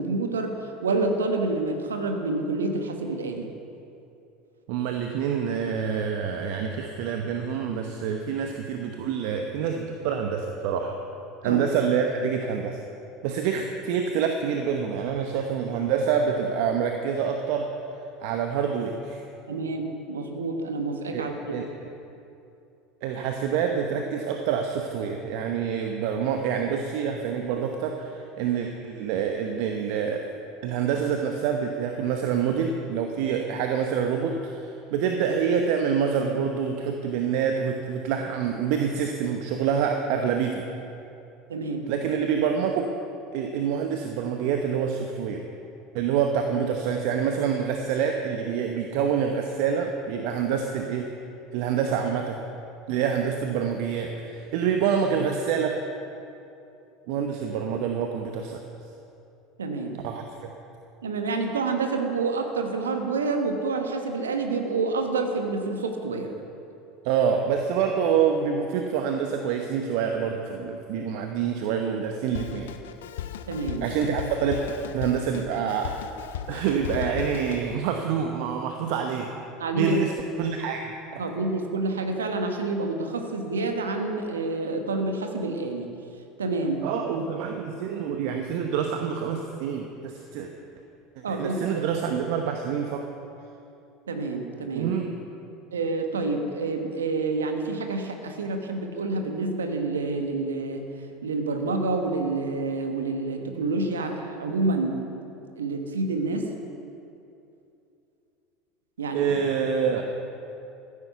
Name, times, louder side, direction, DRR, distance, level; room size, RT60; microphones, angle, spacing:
voice 1, 0.0-3.5 11.4-11.6 19.5-21.6 41.5-41.9 59.6-60.0 61.0-66.3 73.5-73.9 79.6-80.0 81.2-85.9 86.4-86.9 91.2-91.9 94.1-94.9 95.7-100.9 101.2-105.0 105.6-106.5 109.0-109.3, right 3 dB, 80° right, 4 dB, 1.3 m, -28 dB
voice 2, 4.7-11.0 11.4-12.9 13.2-17.8 18.2-19.2 21.1-21.6 23.0-30.3 30.6-40.7 41.9-42.9 43.3-45.5 45.9-51.1 51.5-52.4 52.9-55.8 57.1-58.6 59.9-60.5 67.0-72.7 73.8-74.6 74.9-76.0 76.5-79.3 79.8-80.1 80.4-81.2 86.8-90.5 91.3-93.1 94.7-95.1 109.1-110.0, right 7 dB, 60° right, 4 dB, 1.0 m, -27 dB
Drum kit, 72.3-77.7, left 9 dB, 75° left, 0.6 m, -36 dB
14.5 x 9.9 x 6.9 m, 2.7 s
figure-of-eight pair, 75°, 0 cm